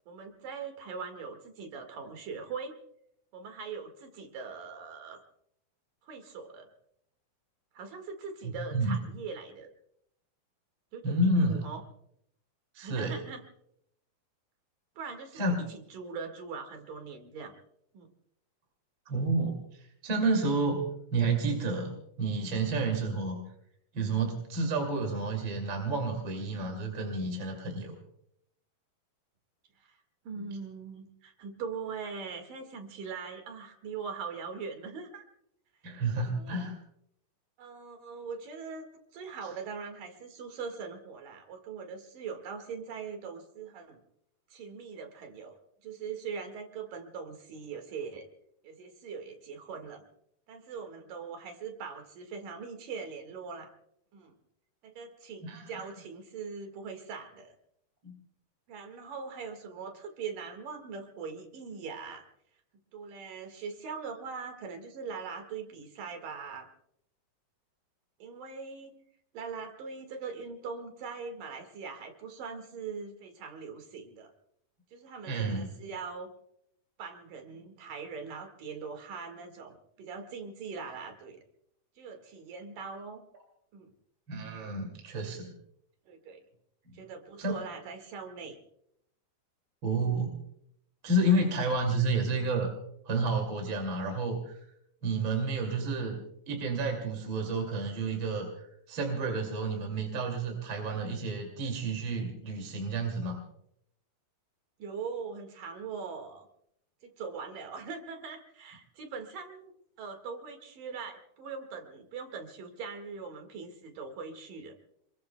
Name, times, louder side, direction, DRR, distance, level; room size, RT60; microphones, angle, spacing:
voice 1, 0.1-2.7 3.3-5.2 6.1-6.7 7.8-9.7 10.9-11.8 12.8-13.4 15.0-15.4 15.7-17.6 17.9-18.1 29.8-30.0 30.3-35.3 36.3-36.7 37.6-44.0 44.5-48.3 48.6-50.0 50.5-53.7 54.1-54.4 54.8-57.5 58.7-62.2 62.9-66.7 68.2-69.0 69.3-74.3 74.9-76.3 77.0-81.4 82.0-83.2 83.7-83.9 86.1-86.4 86.9-88.6 104.8-106.5 107.0-109.7 110.0-114.8, right 5 dB, 70° right, 5 dB, 3.5 m, -41 dB
voice 2, 8.4-8.9 11.0-11.7 12.7-13.2 15.3-15.6 19.1-23.4 23.9-27.9 30.4-30.5 35.8-36.8 55.4-55.8 58.0-58.1 75.3-75.7 84.3-85.5 86.9-87.0 87.4-87.5 89.8-90.4 91.0-92.7 93.0-94.6 95.0-96.2 96.5-103.4, right 2 dB, 35° right, 2 dB, 2.9 m, -30 dB
27.5 x 22.5 x 2.3 m, 0.74 s
omnidirectional pair, 4.1 m